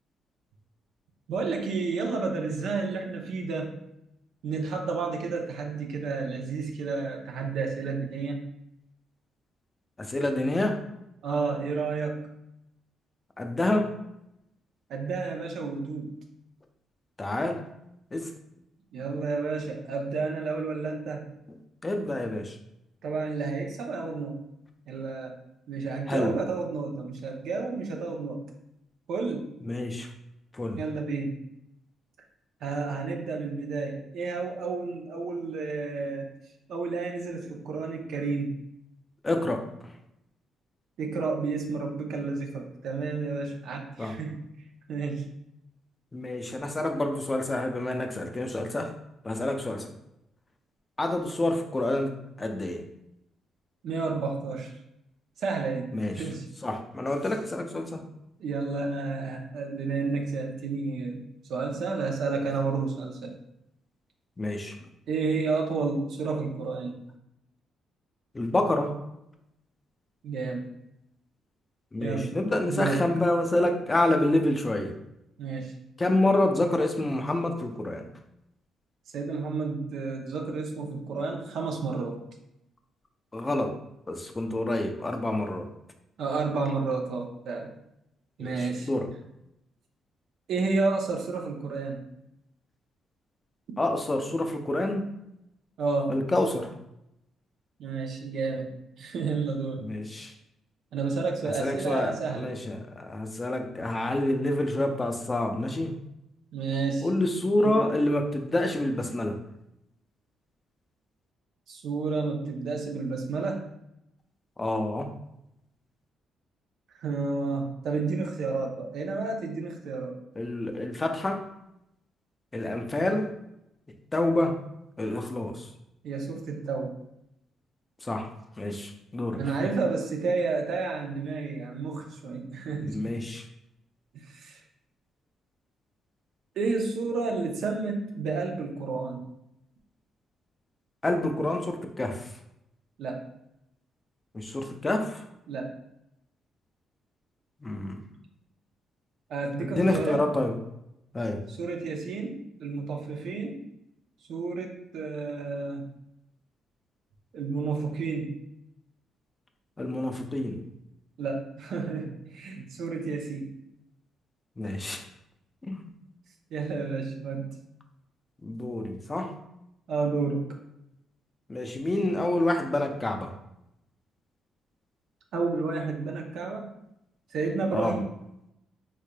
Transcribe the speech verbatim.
بقول لك ايه، يلا بدل الزهق اللي احنا فيه ده نتحدى بعض كده. تحدي كده لذيذ كده، تحدي اسئله دينيه. أسئلة دينية. اه، ايه رايك؟ الذهب. ابدا يا باشا وردود. تعال. اسم. يلا يا باشا، ابدا انا الاول ولا انت؟ ابدأ يا باشا. طبعا اللي هيكسب هياخد نقطه. يلا، مش هتجاوب حلو. هتاخد نقطه، مش هتجاوب مش هتاخد نقطه. فل. ماشي. فل. يلا بينا. ه- هنبدا بالبدايه. ايه أو اول اول آه، اول ايه نزلت في القران الكريم؟ اقرأ. اقرأ باسم ربك الذي خلق. تمام يا باشا، عدي. صح. ماشي. ماشي، أنا هسألك برضو سؤال سهل بما إنك سألتني سؤال سهل. فهسألك سؤال سهل. عدد السور في القرآن قد إيه؟ مية واربعتاشر. سهلة دي ماشي، تمشي. صح، ما أنا قلت لك أسألك سؤال سهل. يلا أنا بما إنك سألتني سؤال سهل هسألك أنا برضه سؤال سهل. ماشي. إيه هي أطول سورة في القرآن؟ البقرة. جامد. يلا. ماشي، نبدأ نسخن دورك. بقى وأسألك أعلى بالليفل شوية. ماشي. كم مرة اتذكر اسم محمد في القرآن؟ سيدنا محمد آه، ذكر اسمه في القرآن خمس مرات. غلط، بس كنت قريب، أربع مرات. أو أربع مرات، أه فعلا. ماشي، ماشي. دورك. إيه هي أقصر سورة في القرآن؟ أقصر سورة في القرآن. أه. الكوثر. ماشي جامد. يلا دور. ماشي. أنا بسألك سؤال هسألك أسئلة سؤال، سهلة. ماشي. هسألك هعلي الليفل شوية بتاع الصعب، ماشي. ماشي. قول لي السورة اللي ما بتبدأش بالبسملة. سورة ما بتبدأش بالبسملة؟ اه. آه. طب اديني اختيارات بقى، هنا بقى تديني اختيارات. ال- الفاتحة، الأنفال، التوبة، الإخلاص. هي سورة التوبة. صح، ماشي، دورك. أنا عارفها بس تايه تايه عن دماغي، عن مخي شوية. ماشي. إيه السورة اللي اتسمت بقلب القرآن؟ قلب القرآن سورة الكهف. لا. مش سورة الكهف. لا. مم. أديك اديني اختيارات اختيارات. طيب. أيوة. سورة ياسين، المطففين، سورة آه، المنافقين. المنافقين. لا. سورة ياسين. ماشي. يلا يا باشا ودي. دوري صح. اه دورك. ماشي، مين أول واحد بنى الكعبة؟ أول واحد بنى الكعبة سيدنا اه. إبراهيم.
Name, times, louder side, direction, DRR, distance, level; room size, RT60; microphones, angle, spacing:
voice 1, 1.3-3.8 4.4-8.5 11.2-12.3 14.9-16.2 18.9-21.4 23.0-24.4 24.9-25.4 25.7-28.4 29.1-29.5 30.8-31.4 32.6-36.3 36.7-38.6 41.0-44.4 44.9-45.3 53.8-54.7 55.4-56.4 58.4-61.2 61.5-63.3 65.1-67.0 70.2-70.7 72.0-72.3 72.7-73.0 75.4-75.7 79.1-82.2 86.2-87.7 88.4-88.9 90.5-92.0 95.8-96.1 97.8-98.7 99.0-99.8 100.9-102.5 106.5-107.1 107.6-107.7 111.7-113.7 116.9-120.2 126.0-126.9 129.4-133.0 134.3-134.6 136.6-139.3 143.0-143.2 145.5-145.7 149.3-150.2 151.5-153.6 154.3-155.9 157.3-158.4 161.2-163.5 166.5-167.5 169.9-170.4 175.3-176.7 177.3-178.1, right 4 dB, 75° right, 2 dB, 0.6 m, -31 dB
voice 2, 10.0-10.8 13.4-13.9 17.2-17.6 18.1-18.3 21.8-22.6 26.1-26.3 29.6-30.1 30.5-30.8 39.2-39.7 44.0-44.2 46.1-48.9 49.2-49.9 51.0-52.9 55.9-56.3 56.6-58.0 64.4-64.8 68.3-68.9 71.9-75.0 76.0-78.1 83.3-83.7 84.1-85.7 88.4-89.1 93.8-95.1 96.1-96.7 99.8-100.3 101.4-106.0 107.0-109.4 114.6-115.1 120.4-121.5 122.5-123.3 124.1-124.6 125.0-125.7 128.0-128.3 128.6-129.4 132.8-133.5 141.0-142.3 144.3-145.2 147.6-148.0 149.6-150.6 151.1-151.5 159.8-160.6 164.6-165.0 165.6-165.8 168.4-169.3 171.5-173.3 177.7-178.0, left 1 dB, 25° left, 5 dB, 0.5 m, -28 dB
3.7 x 3.2 x 2.2 m, 0.83 s
cardioid pair, 90°, 0 cm